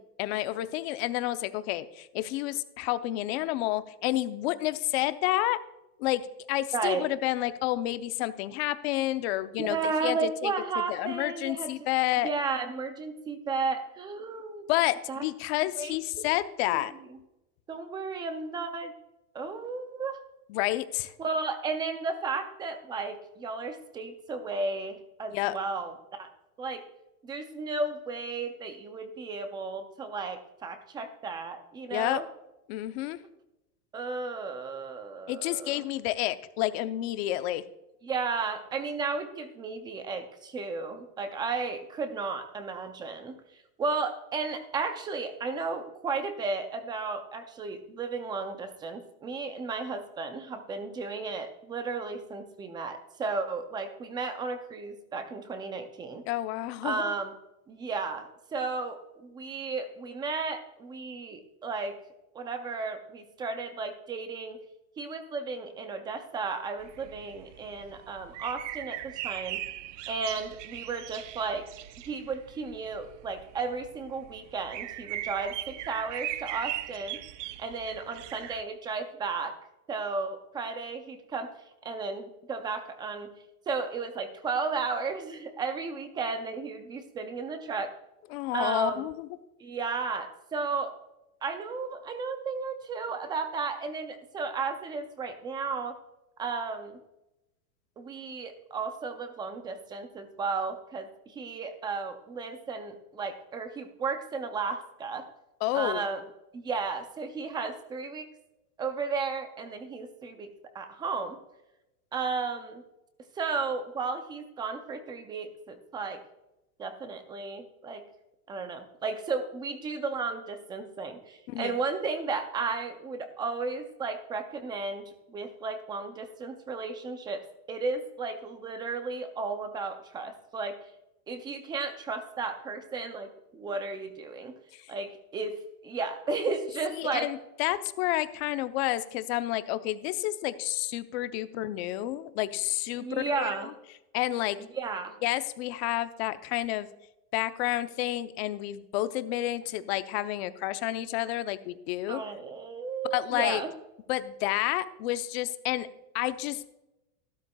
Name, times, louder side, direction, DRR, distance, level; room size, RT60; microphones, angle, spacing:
voice 1, 0.2-5.6 6.0-6.2 6.5-10.5 10.9-12.3 14.7-15.0 15.2-16.9 20.5-21.1 25.3-25.6 31.9-32.2 32.7-33.2 35.3-37.6 56.3-57.1 88.3-89.3 105.6-106.0 121.5-121.8 137.0-143.5 144.1-144.6 145.2-146.9 147.3-152.2 153.1-153.6 154.1-155.9 156.1-156.7, left 15 dB, 45° left, 12 dB, 0.7 m, -30 dB
voice 2, 6.7-7.0 9.6-11.7 12.2-14.7 15.1-15.3 15.8-16.4 16.7-16.8 17.7-18.9 19.3-20.2 21.2-26.3 26.6-26.8 27.2-32.2 33.9-35.8 38.0-43.4 43.8-56.2 56.8-57.3 57.7-62.0 62.3-64.6 65.0-69.6 70.1-71.6 72.1-77.2 77.6-79.5 79.9-81.5 81.8-83.3 83.7-87.9 88.5-89.1 89.6-90.9 91.4-96.0 96.4-97.0 98.0-105.3 105.7-106.2 106.5-108.3 108.8-110.5 110.7-111.4 112.1-112.8 113.4-116.2 116.8-118.0 118.5-130.8 131.3-134.5 134.9-137.3 143.0-143.7 144.8-145.2 152.1-153.7, right 4 dB, 10° right, 8 dB, 0.4 m, -34 dB
sound 1, 66.8-78.6, right 14 dB, 50° right, 0.7 m, -39 dB
13.0 x 12.5 x 2.3 m, 0.93 s
supercardioid pair, 145°, 46 cm